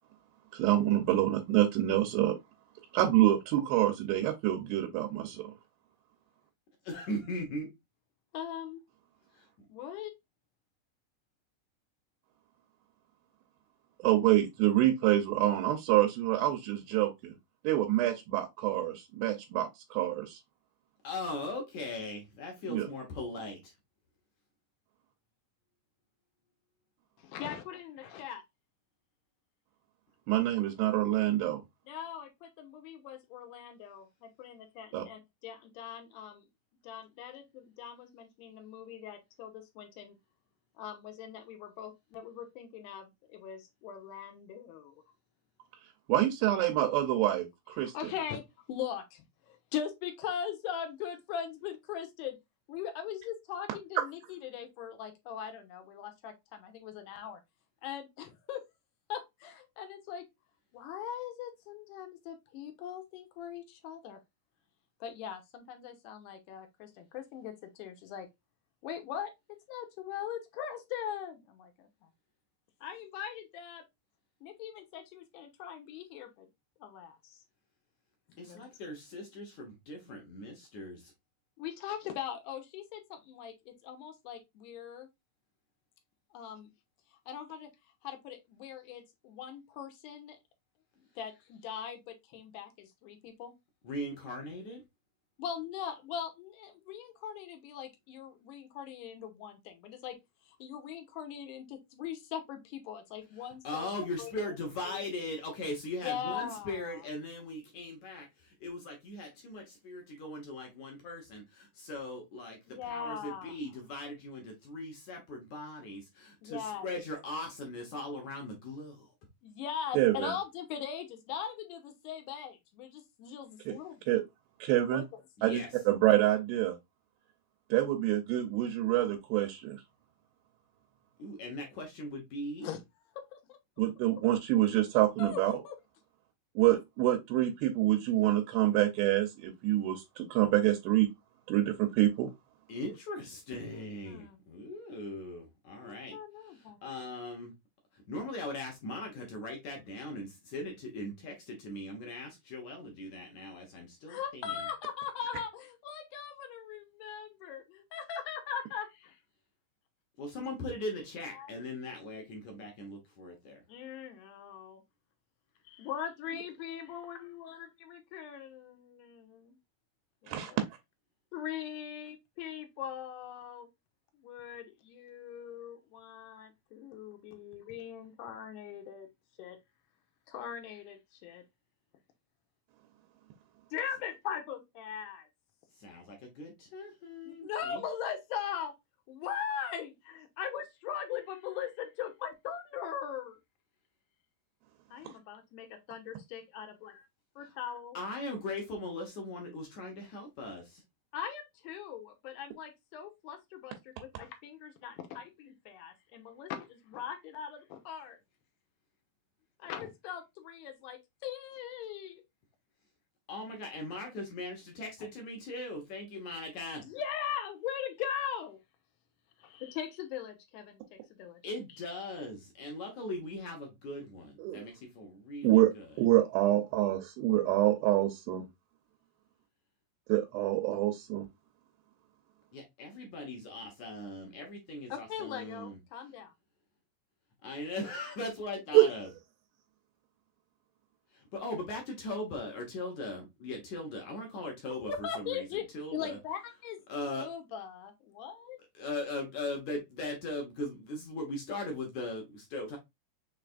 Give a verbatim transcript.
because I don't want to blow no, nothing else up. I blew up two cars today. I feel good about myself. um, what? Oh, wait. The replays were on. I'm sorry, sweetheart. I was just joking. They were Matchbox cars. Matchbox cars. Oh, okay. That feels yeah. more polite. Yeah, I put it in the chat. My name is not Orlando. No, I put the movie was Orlando. I put it in the chat. Oh. And Don, um, Don, that is Don was mentioning the movie that Tilda Swinton um, was in that we were both that we were thinking of. It was Orlando. Why you sound like my other wife, Kristen? Okay, look, just because I'm good friends with Kristen, we I was just talking to Nikki today for like, oh, I don't know, we lost track of time. I think it was an hour, and and it's like, why is it sometimes that people think we're each other? But yeah, sometimes I sound like uh, Kristen. Kristen gets it too. She's like, wait, what? It's not Joelle, it's Kristen. I'm like, okay. I invited them. Nikki even said she was going to try and be here, but alas. It's like they're sisters from different misters. We talked about, oh, she said something like, it's almost like we're, um, I don't know how to, how to put it, where it's one person that died but came back as three people. Reincarnated? Well, no, well, reincarnated would be like you're reincarnated into one thing, but it's like you're reincarnated into three separate people. It's like one spirit. Oh, your spirit divided. Okay, so you had yeah. one spirit, and then when you came back, it was like you had too much spirit to go into like one person. So, like, the yeah. powers that be divided you into three separate bodies to yes. spread your awesomeness all around the globe. Yes, Kevin. At all different ages, not even to the same age. We're just just Ke- little. Ke- Kevin, I yes. just had a bright idea. That would be a good would you rather question. Ooh, and that question would be what the one she was just talking about. What what three people would you want to come back as if you was to come back as three three different people? Interesting. Ooh, all right. Um. Normally, I would ask Monica to write that down and send it to and text it to me. I'm going to ask Joelle to do that now, as I'm still paying. Like I'm going to remember. Well, someone put it in the chat, and then that way I can come back and look for it there. You know, what three people would you want to be recruited? Three people. Would you want to be reincarnated? Shit. Carnated shit. Damn it, Piper's ass! Sounds like a good time. No, Thanks. Melissa! Why? I was struggling, but Melissa took my thunder! I am about to make a thunder stick out of like paper towel. I am grateful Melissa wanted was trying to help us. I am too, but I'm like so flusterbustered with my fingers not typing fast, and Melissa just rocked it out of the park. I just spelled three as like three. Oh my god, and Monica's managed to text it to me too. Thank you, Monica. Yeah, way to go! It takes a village, Kevin. It takes a village. It does, and luckily we have a good one. That makes me feel really we're, good. We're all awesome. We're all awesome. They're all awesome. Yeah, everybody's awesome. Everything is okay, awesome. Okay, Lego, calm down. I know. That's what I thought of. But oh, but back to Toba or Tilda. Yeah, Tilda. I want to call her Toba for some reason. Tilda. You're like, that is uh, Toba. What? Uh, uh, uh, that that uh, because this is where we started with the stove.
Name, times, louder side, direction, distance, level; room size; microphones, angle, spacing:
voice 1, 0.5-2.4 2.9-5.5 14.0-17.3 17.6-20.4 22.7-22.9 30.3-31.6 34.9-35.0 46.1-47.9 54.0-54.1 119.9-120.3 123.7-123.8 124.1-124.2 124.6-125.0 125.4-126.8 127.7-129.8 133.8-135.5 136.6-141.1 141.5-142.3 170.3-170.5 224.4-224.7 225.4-225.7 226.0-228.5 230.1-231.3 238.7-238.8, right 14 dB, 85° right, 2.8 m, -26 dB
voice 2, 6.8-7.7 9.3-9.5 21.0-23.7 78.4-81.1 93.8-94.8 103.4-119.1 125.4-125.7 131.2-132.7 142.7-146.2 146.4-147.5 147.9-154.7 160.2-163.6 185.7-187.8 197.4-197.5 197.9-200.8 213.3-216.8 221.4-225.9 232.5-235.8 237.4-239.1 241.1-246.2 246.9-247.3 248.7-252.8, left 2 dB, 70° left, 1.8 m, -40 dB
voice 3, 8.3-8.8 9.7-10.1 27.2-28.4 31.9-36.4 36.8-40.2 40.8-45.0 47.8-48.4 48.7-52.4 52.7-57.4 57.8-58.6 59.1-60.2 60.7-64.2 65.0-68.3 68.8-69.3 69.7-72.1 72.8-73.8 74.4-76.5 76.8-77.4 78.4-78.6 81.6-85.1 86.3-86.7 87.3-87.7 88.0-90.4 91.2-93.5 95.4-100.2 100.5-103.9 104.2-104.3 104.9-105.1 106.0-107.0 112.7-113.6 116.4-116.9 119.4-124.0 124.9-125.0 132.6-132.8 133.2-133.4 135.2-135.8 143.7-144.4 145.8-146.8 154.1-159.2 161.3-161.6 163.7-164.8 165.7-169.6 170.2-170.6 171.3-173.7 174.2-179.1 179.4-179.6 180.3-181.4 183.7-185.3 187.2-188.7 189.1-193.4 194.9-196.9 197.4-198.0 201.1-208.2 209.6-212.2 216.8-218.6 219.4-221.4 234.9-236.3 244.9-246.8 247.2-248.6, left 9 dB, 85° left, 2.9 m, -40 dB
6.5 x 3.3 x 2.4 m
omnidirectional pair, 4.7 m